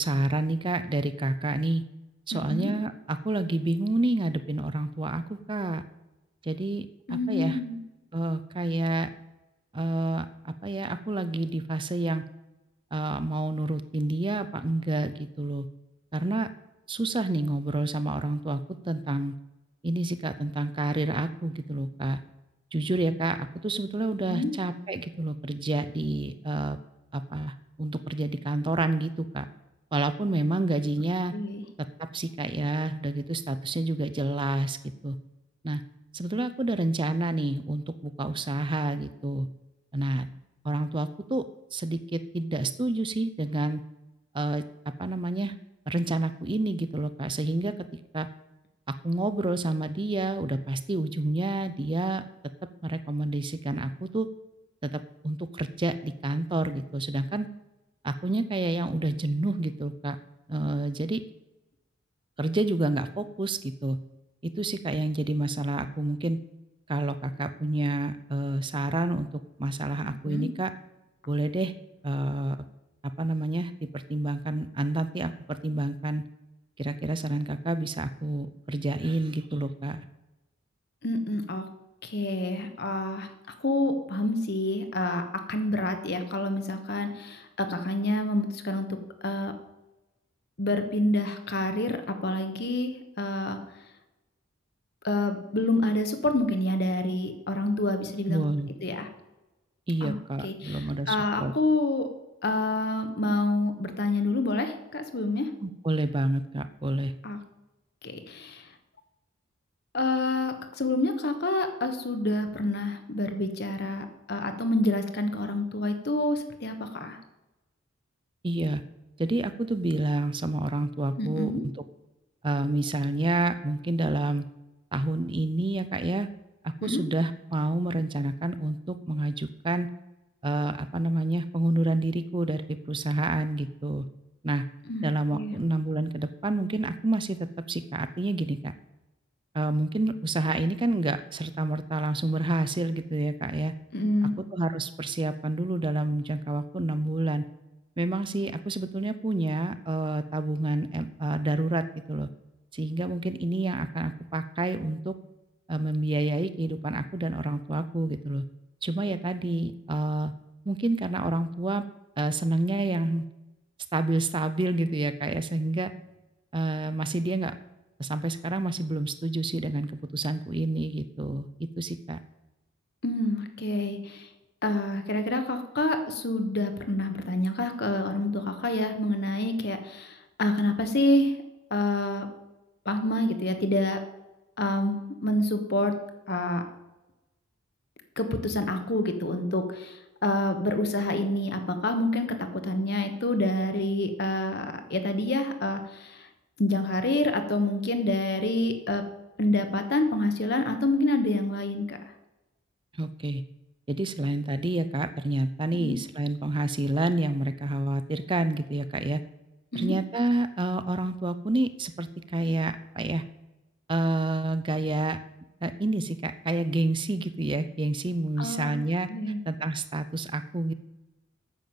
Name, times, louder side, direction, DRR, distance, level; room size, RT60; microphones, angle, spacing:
voice 1, 0.0-1.8 2.3-5.8 6.4-7.6 8.1-9.1 9.7-12.2 12.9-15.7 16.1-16.5 16.9-18.6 18.9-19.3 19.8-22.2 22.7-26.8 27.1-29.5 29.9-31.3 32.0-34.8 35.0-35.2 35.6-35.8 36.1-39.5 39.9-40.3 40.6-41.4 41.7-43.8 44.3-44.6 45.0-45.5 45.9-47.7 48.1-48.3 49.0-52.2 52.8-54.3 54.8-57.5 58.0-60.2 60.5-61.2 62.4-64.0 64.4-66.4 66.9-69.3 69.6-70.7 71.3-71.7 72.0-72.6 73.2-76.2 76.8-80.0 98.3-98.7 99.9-101.5 105.6-107.1 118.4-118.8 119.2-121.7 122.4-124.4 124.9-126.3 126.6-129.9 130.4-134.1 134.4-134.6 135.0-138.7 139.5-143.7 144.5-147.4 148.0-152.3 152.7-155.1 155.7-158.4 158.8-160.3 160.7-161.8 162.2-163.2 163.9-165.9 166.5-167.5 168.0-172.2 203.0-203.4 203.9-209.2 209.7-213.2 213.9-215.2 215.6-219.1 219.5-220.7, right 2 dB, 25° right, 12 dB, 0.5 m, -29 dB
voice 2, 2.3-2.7 7.1-7.8 24.3-24.5 31.3-31.6 70.2-70.5 81.0-81.6 82.0-83.3 83.6-85.2 85.5-88.9 89.2-89.5 90.6-93.6 95.0-98.4 98.8-99.1 100.0-100.1 100.4-102.1 102.4-105.5 107.2-107.4 108.0-108.6 109.9-117.2 121.2-121.7 126.8-127.0 134.9-135.1 135.3-135.5 143.9-144.3 173.0-174.3 174.6-181.3 181.7-182.3 182.8-184.0 184.6-185.9 186.3-186.6 188.2-194.6 194.9-196.3 196.6-199.0 199.4-202.0 205.8-205.9 209.7-209.9 218.4-218.8 219.1-219.4, left 1 dB, 50° left, 8 dB, 1.2 m, -27 dB
9.1 x 7.1 x 7.8 m, 1.0 s
head